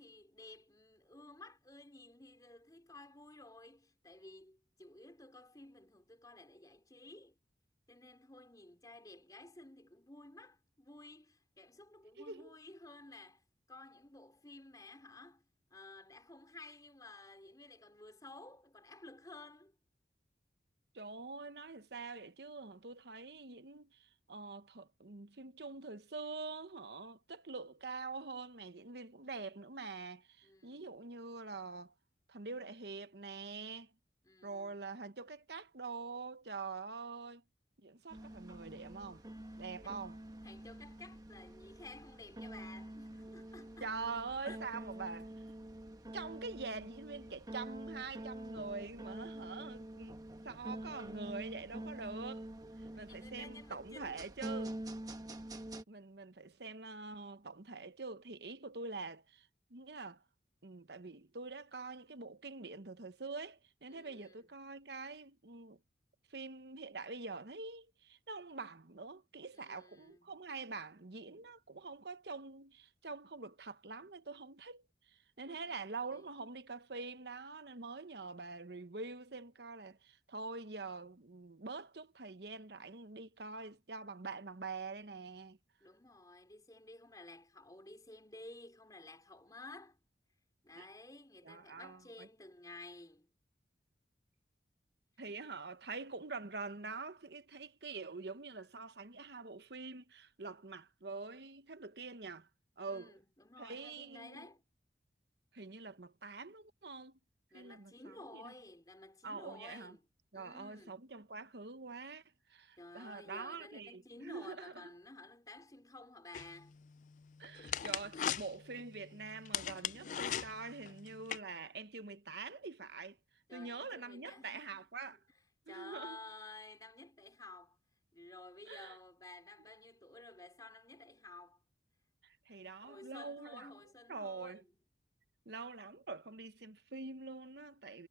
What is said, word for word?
thì đẹp, ưa mắt, ưa nhìn thì thấy coi vui rồi. Tại vì chủ yếu tôi coi phim bình thường tôi coi là để giải trí, cho nên thôi nhìn trai đẹp gái xinh thì cũng vui mắt, vui cảm xúc nó cũng vui vui hơn là coi những bộ phim mà hả à, đã không hay nhưng mà diễn viên lại còn vừa xấu, còn áp lực hơn. Trời ơi, nói thì sao vậy chứ tôi thấy diễn ờ, th- phim Trung thời xưa họ chất lượng cao hơn mà diễn viên cũng đẹp nữa mà. Ví Ừ, dụ như là Thần Điêu Đại Hiệp nè, rồi ừ. là Hành Châu Cái Cách đồ. Trời ơi, diễn xuất có phải mười điểm không? Đẹp không? Hàng Châu Cách Cách là Nhĩ Khang không đẹp nha bà. Trời ơi, sao mà bà trong cái dàn diễn viên cả trăm hai trăm người mà hả, so có một người vậy đâu có được. Mình phải Nhân ra xem nhân vật tổng thể chính. chứ. Mình mình phải xem ờ, tổng thể chứ. Thì ý của tôi là nghĩa là ừ, tại vì tôi đã coi những cái bộ kinh điển từ thời xưa ấy, nên thế bây giờ tôi Ừ, coi cái ừ, phim hiện đại bây giờ thấy nó không bằng nữa, kỹ xảo cũng ừ. không hay bằng, diễn nó cũng không có trông trông không được thật lắm nên tôi không thích. Nên thế là lâu lắm mà không đi coi phim đó, nên mới nhờ bà review xem coi là thôi giờ ừ, bớt chút thời gian rảnh đi coi cho bằng bạn bằng bè đây nè. Đúng rồi, đi xem đi, không là lạc hậu, đi xem đi, không là lạc hậu mất. Đấy, người ta Trời phải bắt ơi, chen từng ngày. thì họ thấy cũng rần rần đó, thấy, thấy kiểu giống như là so sánh giữa hai bộ phim Lật Mặt với Thép Được Kiên nhỉ. Ừ, Ừ, đúng rồi, thấy hai phim đấy đấy. hình như Lật Mặt tám đúng không, hay Lần là mặt mặt chín sáu gì đó. rồi, lần mặt chín Ồ vậy hả? rồi. Ừ. Trời ơi, sống trong quá khứ quá. Trời À, ơi, giờ người đó ta lên tháng thì chín rồi mà còn nó hỏi là tám xuyên không hả bà? rồi bộ phim Việt Nam mà gần nhất tôi coi hình như là Em Chưa Mười Tám thì phải. Tôi Trời, nhớ em là chưa năm nhất mười tám. đại học á. Trời ơi, năm nhất đại học. Rồi bây giờ bà năm bao nhiêu tuổi rồi bà sau năm nhất đại học? Thì đó, Hồi xuân lâu thôi, lắm hồi xuân thôi. rồi, lâu lắm rồi không đi xem phim luôn á, tại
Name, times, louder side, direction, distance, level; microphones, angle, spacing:
voice 1, 0.0-7.4 7.9-15.4 15.7-19.8 30.4-30.8 34.2-34.8 40.4-43.9 44.4-44.6 53.1-54.2 63.9-64.4 69.5-70.3 75.4-75.8 76.1-76.2 85.8-90.0 90.6-93.3 102.9-104.6 107.5-110.1 110.3-111.0 112.8-116.8 123.5-124.8 125.1-125.2 125.7-127.8 128.1-131.6 132.8-134.6, left 2 dB, 20° left, 3.8 m, -54 dB
voice 2, 12.2-12.5 20.9-31.9 32.3-33.9 34.4-37.4 37.8-39.2 39.6-40.2 43.8-45.3 46.1-50.2 50.4-52.5 52.8-54.8 55.9-60.2 60.6-65.8 66.3-85.6 90.8-90.9 91.4-92.3 95.2-102.5 102.8-103.1 103.6-104.5 105.5-107.2 107.5-108.5 109.2-110.0 110.3-112.2 112.5-114.9 117.4-123.2 123.5-125.2 125.7-126.2 128.7-129.0 132.2-133.7 134.1-134.6 135.5-138.1, right 4 dB, 65° right, 1.1 m, -45 dB
sound 1, 38.1-55.8, right 1 dB, 20° right, 1.2 m, -47 dB
sound 2, 116.3-121.4, left 9 dB, 45° left, 0.4 m, -40 dB
head